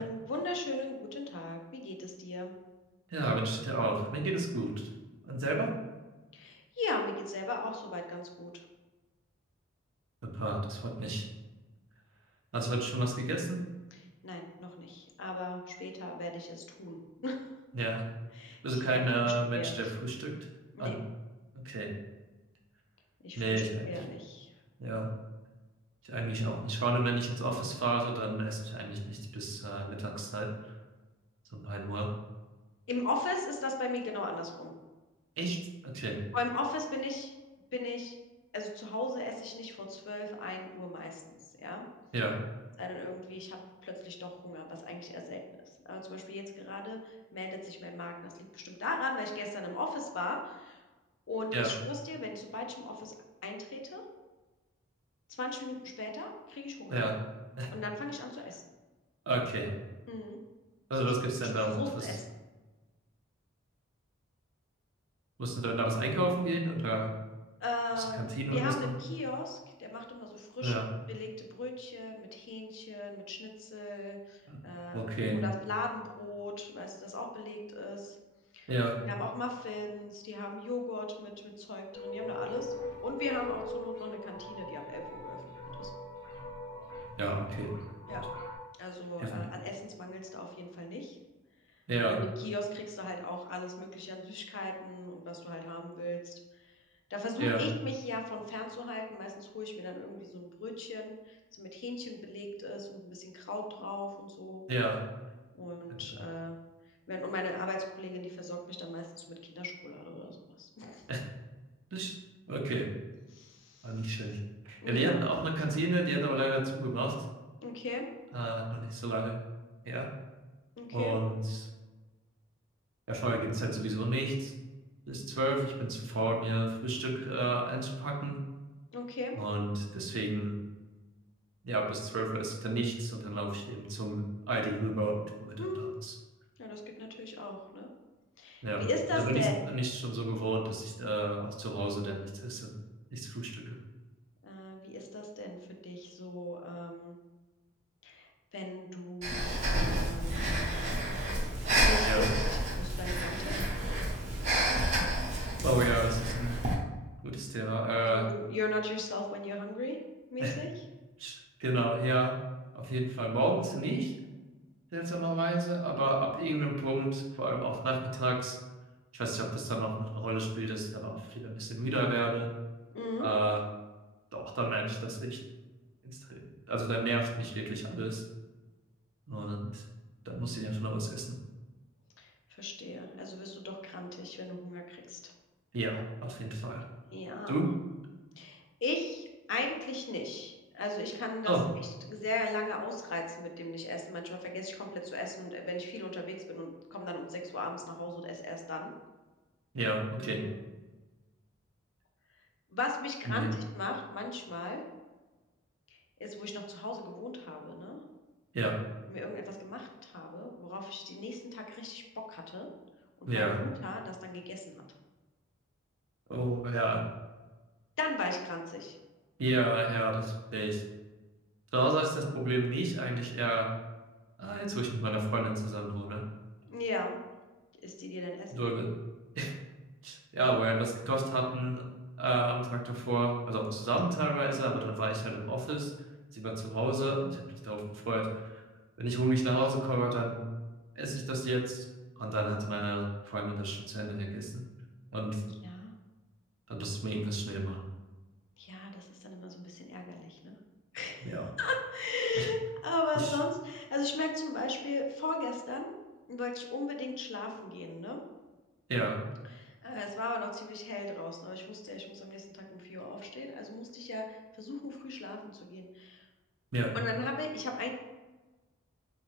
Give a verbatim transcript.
Einen wunderschönen guten Tag. Wie geht es dir? Ja, wünsche ich dir auch. Mir geht es gut. Und selber? Ja, mir geht's selber auch soweit ganz gut. Super, das freut mich. Hast du heute schon was gegessen? Nein, noch nicht, aber später werde ich es tun. Ja. Bist du Ich kein, äh, frühstücke Mensch, ja der nicht. frühstückt? Ah, Ne, okay. ich Ne, ich frühstücke ja eigentlich nicht. ja, ich eigentlich auch nicht. Vor allem, wenn ich ins Office fahre, dann esse ich eigentlich nichts bis, äh, Mittagszeit, so um ein Uhr. Im Office ist das bei mir genau andersrum. Echt? Okay. Beim Office bin ich bin ich also, zu Hause esse ich nicht vor zwölf, ein Uhr meistens, ja? Ja. Es sei denn irgendwie, ich habe plötzlich doch Hunger, was eigentlich eher selten ist. Aber zum Beispiel jetzt gerade meldet sich mein Magen. Das liegt bestimmt daran, weil ich gestern im Office war und ich Ja. schwöre es dir, wenn sobald ich im Office eintrete zwanzig Minuten später kriege ich Hunger. Ja. Und dann fange ich an zu essen. Okay. Mhm. Also, was gibt's denn da? Was Frustessen. musst du dann da was einkaufen gehen oder hast du Äh, Kantine wir oder haben 'nen so? Kiosk, der macht immer so frisch Ja. belegte Brötchen mit Hähnchen, mit Schnitzel, äh, Okay. oder Fladenbrot, weißt du, das auch belegt ist. Ja. Die haben auch Muffins, die haben Joghurt mit mit Zeug drin, die haben da alles. Und wir haben auch zur Not noch 'ne Kantine, die ab elf Uhr geöffnet ist. Ja, okay, Ja, gut. also, äh, an Essens mangelt's da auf jeden Fall nicht. Und in Ja. dem Kiosk kriegst du halt auch alles Mögliche an Süßigkeiten und was du halt haben willst. Da versuche Ja. ich mich ja von fernzuhalten. Meistens hole ich mir dann irgendwie so 'n Brötchen, das mit Hähnchen belegt ist und 'n bisschen Kraut drauf und so. Ja. Und, äh, wenn und meine Arbeitskollegin, die versorgt mich dann meistens mit Kinderschokolade oder so was. Nicht? Okay. Ah, nicht schlecht. Ja, wir Mhm. hatten auch 'ne Kantine, die hat aber leider zugemacht. Okay. Äh, noch nicht so lange her. Okay. Und ja, vorher gibt's halt sowieso nichts bis zwölf. Ich bin zu faul, mir Frühstück, äh, einzupacken. Okay. Und deswegen, ja, bis zwölf Uhr esse ich dann nichts und dann laufe ich eben zum Aldi rüber und hole mir dann Mhm. da was. Ja, das geht natürlich auch, ne? Ja, Wie ist da das bin ich denn? bin ich schon so gewohnt, dass ich, äh, auch zu Hause dann nichts esse, nichts frühstücke. Äh, wie ist das denn für dich so, ähm, wenn du, ähm Milch Ja. isst? Isst du deine Kante? Oh ja, das ist 'n gutes Thema. Äh So „You're not yourself when you're hungry“ mäßig? Genau, ja, auf jeden Fall. Morgens nicht, seltsamerweise, aber ab irgend 'nem Punkt, vor allem auch nachmittags ich weiß nicht, ob das dann noch 'ne Rolle spielt, dass ich dann auch wieder 'n bisschen müder werde. Mhm. Äh, doch, dann merke ich das echt extrem. Also, dann nervt mich wirklich alles. Und dann muss ich einfach noch was essen. Verstehe. Also, wirst du doch grantig, wenn du Hunger kriegst. Ja, auf jeden Fall. Ja. Du? Ich eigentlich nicht. Also, ich kann das Oh. echt sehr lange ausreizen mit dem Nicht-Essen. Manchmal vergesse ich komplett zu essen und, äh, wenn ich viel unterwegs bin und komme dann um sechs Uhr abends nach Hause und esse erst dann. Ja, okay. Mhm. Was mich grantig Ne. macht manchmal ist, wo ich noch zu Hause gewohnt habe, ne, Ja. und mir irgendetwas gemacht habe, worauf ich den nächsten Tag richtig Bock hatte und meine Ja. Mutter das dann gegessen hat. Oh, ja. Dann war ich granzig. Ja, ja, das verstehe ich. Zu Hause ist das Problem nicht, eigentlich eher, ah, jetzt, wo ich mit meiner Freundin zusammen wohne. Ja. Isst die dir dein Essen? Ja, wo wir was gekocht hatten, äh, am Tag davor, also auch zusammen teilweise, aber dann war ich halt im Office, sie war zu Hause und ich habe mich darauf gefreut. Wenn ich hungrig nach Hause komme, dann esse ich das jetzt und dann hat meine Freundin das schon zu Ende gegessen. Und Ja. dann mussten wir irgendwas schnell machen. Ja, das ist dann immer so 'n bisschen ärgerlich, ne? Ja. Aber Ich sonst also, ich merke zum Beispiel, vorgestern wollte ich unbedingt schlafen gehen, ne? Ja. Äh, es war aber noch ziemlich hell draußen, aber ich wusste ja, ich muss am nächsten Tag um vier Uhr aufstehen, also musste ich ja versuchen, früh schlafen zu gehen. Ja. Und dann habe ich habe ein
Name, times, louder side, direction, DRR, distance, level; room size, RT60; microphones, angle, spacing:
voice 1, 0.0-2.5 6.3-8.6 14.2-17.5 18.4-19.9 20.7-20.9 23.2-24.5 32.9-34.7 36.0-37.3 37.7-38.2 38.5-41.2 41.6-41.9 42.8-45.4 45.9-50.8 51.3-54.0 55.3-57.0 57.7-58.6 60.1-60.4 61.4-62.2 67.6-78.2 78.5-78.7 79.0-82.7 83.0-85.4 85.8-85.9 88.1-88.3 88.8-91.2 92.0-96.4 97.1-104.6 105.6-106.6 107.1-111.0 113.3-114.1 114.8-115.2 117.6-118.1 120.8-121.2 128.9-129.4 135.6-135.8 136.6-137.9 138.4-139.7 144.4-145.6 145.8-147.2 148.0-150.9 151.8-153.7 158.0-160.0 160.3-160.8 172.9-173.3 182.2-185.2 187.1-187.6 188.4-191.5 191.8-198.9 200.2-200.6 202.7-204.8 206.2-208.0 209.1-212.0 212.3-212.7 213.3-214.8 218.0-219.0 226.6-227.2 227.8-228.7 245.4-245.9 248.6-250.6 250.9-251.3 251.6-255.9 256.3-258.2 259.5-266.2 266.9-267.9, left 2 dB, 65° left, 4 dB, 0.5 m, -38 dB
voice 2, 3.1-4.9 5.2-5.7 10.3-11.2 12.5-13.6 17.7-18.0 18.6-20.3 20.8-21.0 21.5-21.9 23.4-23.9 24.8-25.1 26.1-30.7 31.5-32.1 35.4-35.6 35.8-36.2 42.1-42.4 51.5-51.7 56.9-57.2 57.6-57.7 59.3-59.7 60.9-62.1 65.4-67.1 68.2-68.9 70.6-70.9 74.5-74.6 74.9-75.4 78.7-79.0 87.2-87.7 88.1-88.2 89.2-89.4 91.9-92.2 97.4-97.6 104.7-105.0 111.1-111.2 111.9-112.1 112.5-112.9 113.8-114.4 114.7-117.1 118.3-119.4 119.9-120.1 120.9-121.7 123.1-124.5 125.1-128.4 129.4-130.6 131.6-136.1 138.6-138.9 139.2-139.4 139.7-142.7 143.1-143.6 152.0-152.3 155.6-156.6 157.2-158.2 160.4-160.5 161.2-162.4 162.7-164.1 164.9-168.6 169.1-172.5 173.2-173.6 174.3-175.4 176.0-176.4 176.7-178.2 179.3-179.8 180.3-181.3 185.7-186.8 187.5-187.7 191.5-191.6 199.7-200.4 203.3-203.5 208.5-208.8 213.3-213.6 216.3-217.0 219.4-220.8 221.7-223.7 224.4-226.2 228.5-228.9 229.4-229.5 230.0-231.8 232.2-235.9 236.3-238.3 239.0-240.4 241.0-241.8 242.2-244.6 245.1-245.4 246.7-247.8 251.2-251.5 252.4-252.5 253.2-253.3 258.9-259.2 266.7-266.9, right 2 dB, 75° right, 1 dB, 0.6 m, -32 dB
sound 1, 81.9-88.6, left 2 dB, 20° left, 0.5 m, -41 dB
Breathing, 149.2-156.7, right 1 dB, 35° right, 0.7 m, -30 dB
3.9 x 2.7 x 3.0 m, 1.1 s
head